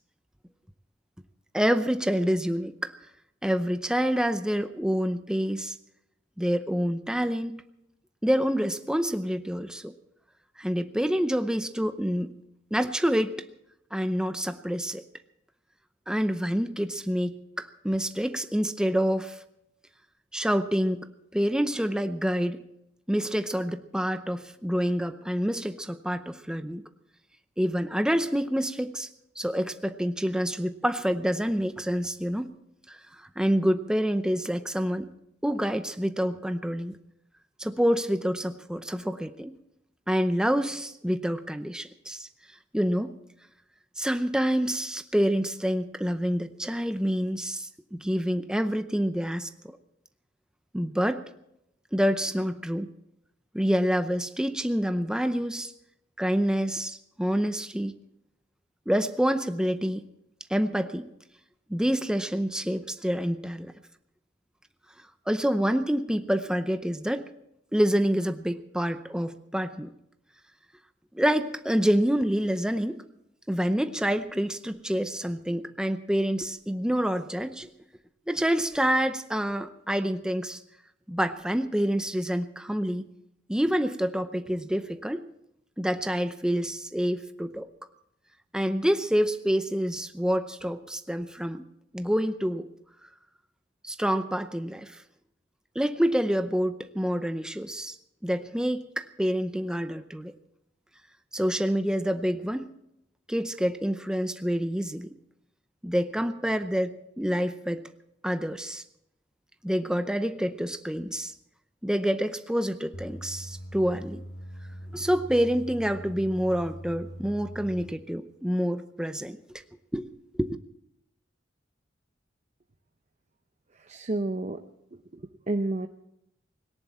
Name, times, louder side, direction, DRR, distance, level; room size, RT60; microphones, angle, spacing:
voice 1, 1.5-2.9 3.4-5.8 6.4-7.6 8.2-9.9 10.6-12.3 12.7-13.5 13.9-15.0 16.1-19.4 20.3-22.6 23.1-26.8 27.6-29.1 29.4-32.5 32.9-35.1 35.4-37.0 37.6-39.6 40.1-42.3 42.7-43.2 44.0-49.8 50.7-51.2 51.9-52.9 53.5-55.7 56.2-58.0 58.9-60.0 60.5-61.1 61.7-63.7 65.3-67.3 67.7-69.9 71.1-73.0 73.5-77.7 78.3-80.6 81.1-83.1 83.5-85.3 85.8-87.7 88.5-91.7 91.9-92.7 93.8-95.0 95.7-97.9 98.2-100.3 101.3-102.7 103.3-105.1 105.8-107.8 108.2-108.8 109.6-111.3 111.8-114.2 114.9-119.4 119.9-120.1 120.4-120.6, equal, 5° right, 9 dB, 0.6 m, -27 dB
sound 1, 112.9-117.8, equal, 85° left, 2.2 m, -41 dB
voice 2, 123.7-124.6 124.9-125.9, right 2 dB, 40° right, 7 dB, 0.7 m, -31 dB
18.0 x 18.0 x 4.3 m, 0.80 s
head